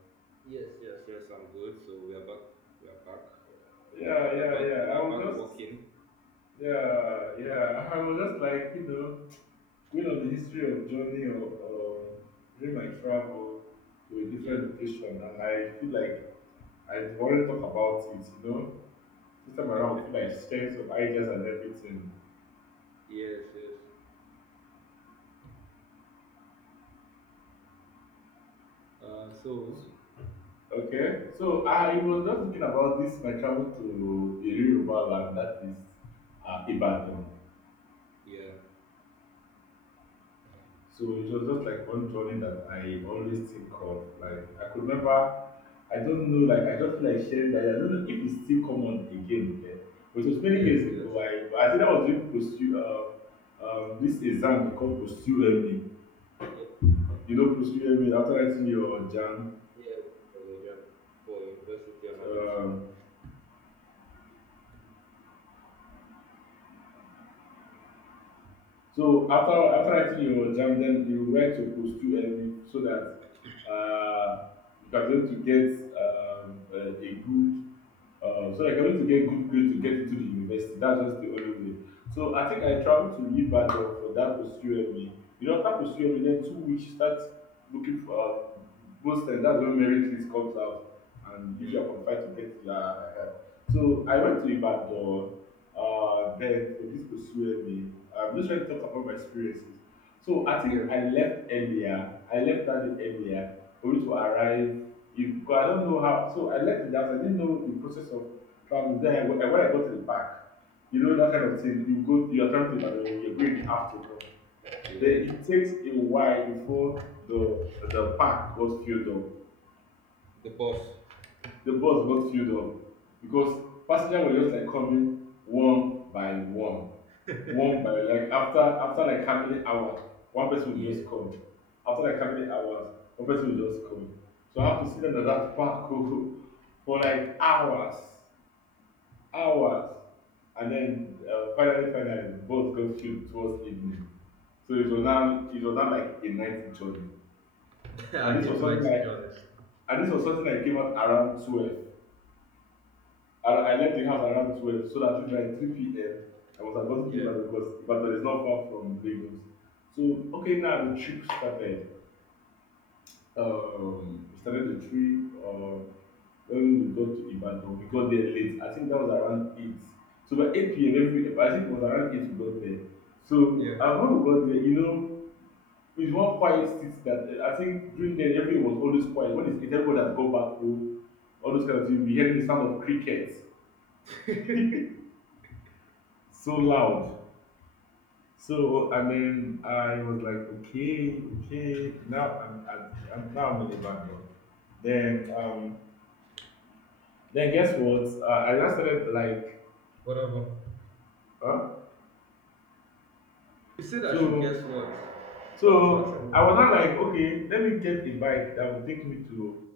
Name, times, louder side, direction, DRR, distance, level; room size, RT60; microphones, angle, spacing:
voice 1, 0.4-2.4 2.8-3.4 4.3-5.8 14.4-14.6 19.7-19.8 20.2-20.3 23.1-23.8 29.0-29.8 38.3-38.6 40.5-40.6 50.5-51.1 56.5-56.6 59.8-60.0 60.3-60.8 61.3-62.5 73.4-73.7 81.4-81.5 82.6-82.8 91.6-91.9 100.7-100.9 112.8-113.7 114.6-115.3 117.7-117.9 120.4-121.5 127.1-127.8 130.7-131.0 147.8-149.3 157.1-157.3 173.6-173.8 184.0-184.8 192.6-192.7 200.1-200.6 203.8-206.4, right 4 dB, 40° right, 5 dB, 0.4 m, -37 dB
voice 2, 3.9-5.4 6.6-9.1 9.9-12.1 12.6-13.6 14.1-16.1 16.9-18.7 19.6-22.1 30.7-35.7 36.4-37.2 41.0-45.3 45.9-49.8 50.1-53.1 53.6-55.8 56.4-56.5 56.8-59.5 62.2-62.8 69.0-73.1 73.7-74.4 74.9-77.5 78.2-81.7 82.2-85.1 85.4-87.2 87.7-88.3 89.0-90.8 91.2-93.3 93.7-95.3 95.8-99.6 100.3-103.5 103.8-104.7 105.2-108.2 108.7-110.3 110.9-114.2 115.0-117.0 117.3-119.2 121.7-122.7 123.2-123.5 123.9-125.1 125.5-126.8 127.5-130.0 130.3-131.3 131.9-132.9 133.2-134.1 134.6-136.3 136.9-137.9 139.3-139.8 140.6-144.0 144.7-147.0 148.2-149.0 149.9-151.8 153.4-156.2 156.6-159.3 160.0-161.8 163.4-164.2 164.5-165.8 166.5-169.7 170.3-172.8 173.3-175.1 176.0-180.8 181.4-183.2 184.3-184.8 186.5-187.1 188.5-194.2 194.8-195.7 197.3-199.4 201.4-201.7 204.1-204.5 205.6-209.6, left 5 dB, 50° left, 5 dB, 0.5 m, -27 dB
3.3 x 2.1 x 2.8 m, 0.77 s
cardioid pair, 110°, 17 cm